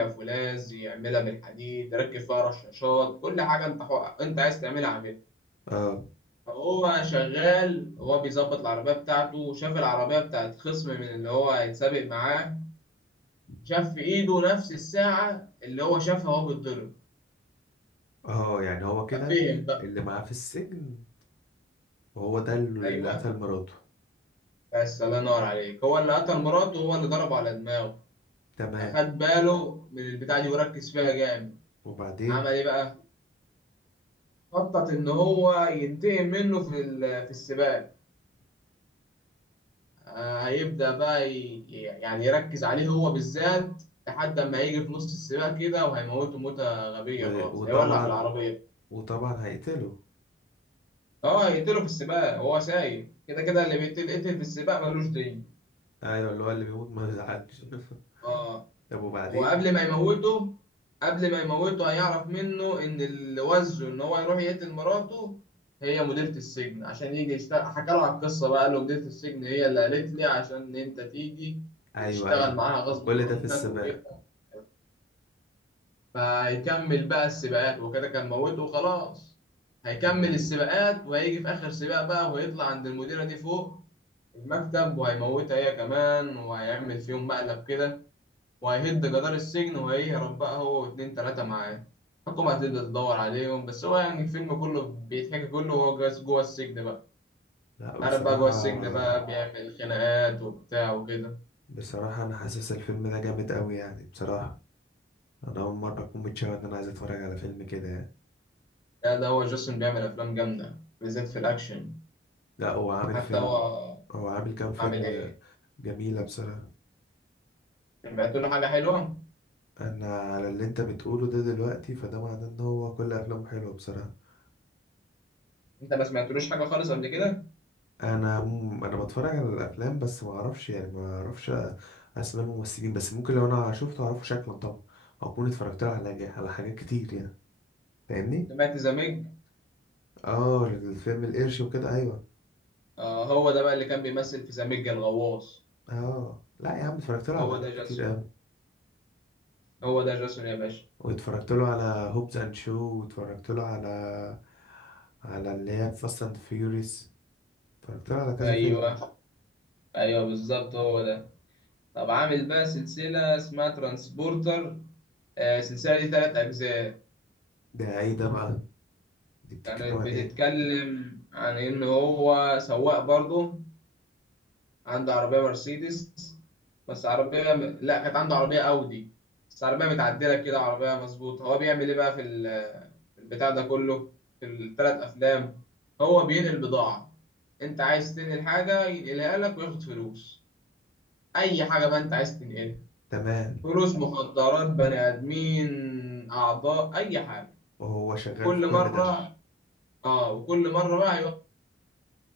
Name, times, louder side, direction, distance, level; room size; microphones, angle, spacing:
voice 1, 0.0-5.2 6.5-12.7 13.7-16.9 19.1-19.8 22.8-23.2 24.7-27.9 28.8-31.5 32.3-33.0 34.5-37.8 40.1-43.8 44.1-48.5 51.2-55.5 58.2-58.6 59.2-60.5 61.0-65.4 65.8-71.7 72.3-73.1 73.5-73.9 74.5-74.6 76.1-79.3 79.8-83.8 84.3-88.0 88.6-91.8 92.3-97.0 98.0-101.3 109.0-112.0 113.1-114.0 114.8-115.3 118.0-119.2 125.8-127.5 138.5-139.3 143.0-145.6 147.4-147.9 149.8-150.8 158.4-159.0 159.9-161.2 161.9-164.9 165.4-166.9 169.7-173.7 174.9-176.4 176.9-179.1 179.6-182.9 183.2-184.0 184.4-185.5 186.0-187.1 187.6-190.3 191.3-192.7 193.6-197.5 198.4-199.3 200.0-201.3, left 1 dB, 25° left, 0.7 m, -27 dB
voice 2, 5.7-6.1 18.2-19.4 19.8-21.0 22.2-23.8 28.6-29.0 31.8-32.5 47.2-48.2 48.9-49.9 56.0-57.9 58.2-58.4 58.9-59.6 71.9-72.5 72.9-74.0 80.1-80.4 97.8-99.2 101.7-104.6 105.4-108.1 112.6-113.6 114.1-115.3 115.8-116.7 119.8-124.1 128.0-137.3 138.1-138.5 140.2-142.2 145.9-148.2 151.0-157.1 157.8-158.9 167.7-168.6 169.9-170.3 193.1-193.6 197.8-199.0, left 2 dB, 60° left, 0.6 m, -31 dB
2.6 x 2.5 x 2.9 m
head